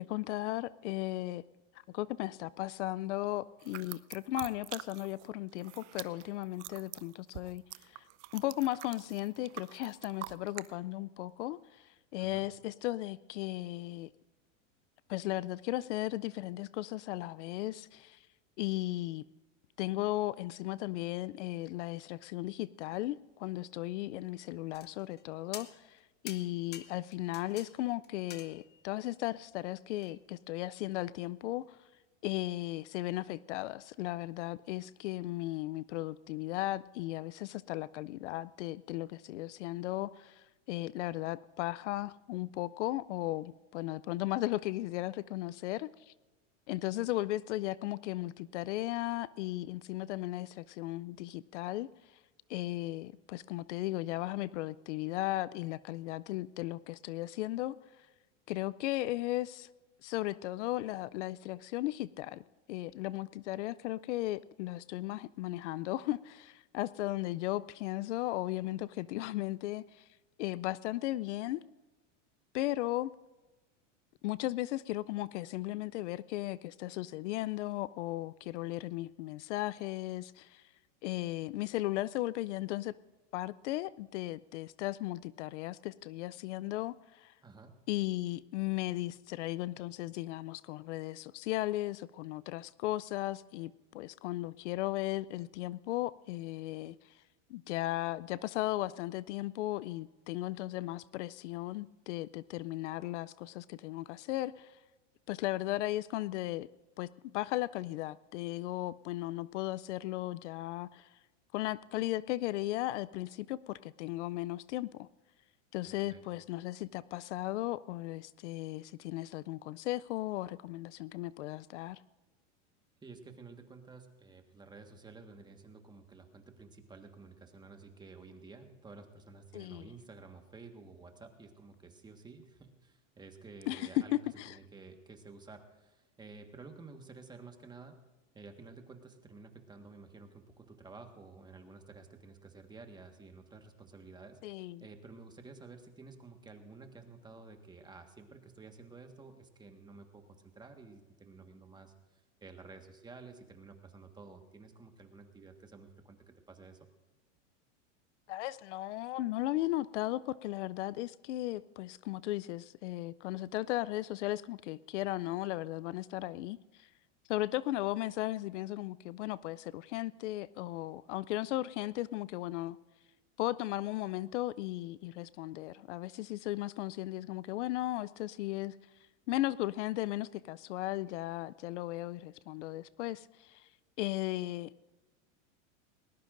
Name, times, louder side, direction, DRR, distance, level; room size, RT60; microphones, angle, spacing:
voice 1, 0.0-1.4 1.9-8.0 8.3-14.1 15.1-18.2 18.6-19.2 19.8-31.8 32.2-46.1 46.7-51.9 52.5-57.7 58.5-59.7 60.0-70.1 70.4-71.6 72.5-73.1 74.2-80.6 81.0-82.9 83.3-87.3 87.9-97.1 97.5-104.8 105.3-106.7 107.0-111.1 111.5-115.1 115.7-122.0 129.5-129.9 133.7-134.6 144.4-144.9 158.3-166.9 167.3-172.8 173.4-178.7 179.3-183.7 184.0-184.7, left 17 dB, 70° left, 19 dB, 0.5 m, -36 dB
sound 1, 3.6-5.3 5.5-10.7, right 18 dB, 60° right, 0.7 m, -46 dB
sound 2, 24.7-25.2 25.5-26.0 26.3-27.7 28.0-28.9 30.0-30.2, left 9 dB, 25° left, 1.0 m, -47 dB
voice 2, 87.4-87.7 115.8-116.3 123.0-134.2 134.5-138.0 138.3-156.8, right 4 dB, 10° right, 5 dB, 1.5 m, -52 dB
20.0 x 19.5 x 2.6 m, 1.2 s
supercardioid pair, 135°, 37 cm